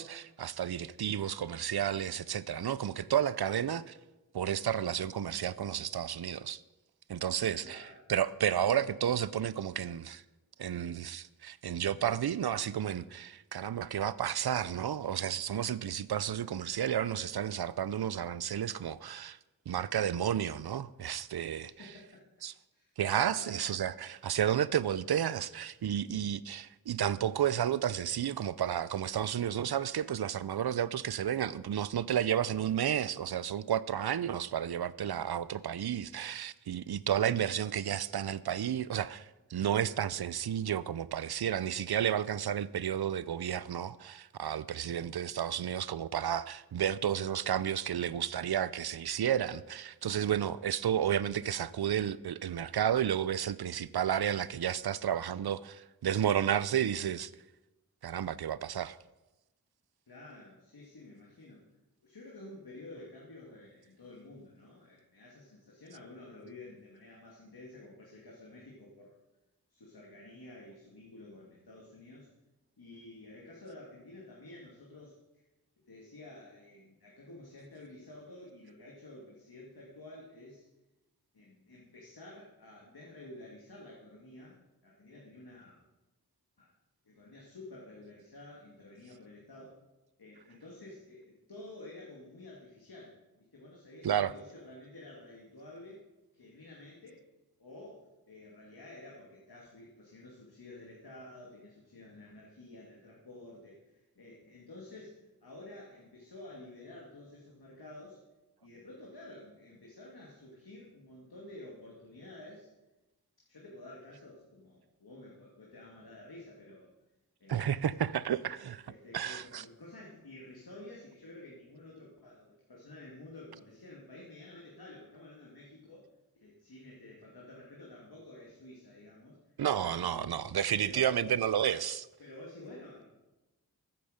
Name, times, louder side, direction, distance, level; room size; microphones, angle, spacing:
voice 1, 0.0-4.0 4.3-6.6 7.1-7.8 8.1-10.2 10.6-19.4 19.7-21.7 22.4-22.5 23.0-57.3 58.0-59.0 94.0-94.3 117.5-118.8 119.1-119.6 129.6-132.1, right 9 dB, 90° right, 0.5 m, -32 dB
voice 2, 7.6-8.0 21.6-22.2 22.7-23.0 23.3-23.7 60.1-61.6 62.0-69.1 69.7-72.3 72.8-75.4 75.9-80.7 81.3-85.8 86.6-86.7 87.1-89.8 90.2-96.0 96.3-97.2 97.6-108.2 108.6-112.7 113.5-116.9 117.4-117.7 118.4-118.5 118.8-126.1 126.4-129.4 129.7-131.3 132.2-133.0, left 2 dB, 80° left, 2.3 m, -51 dB
14.0 x 9.5 x 5.1 m
wide cardioid pair, 45°, 37 cm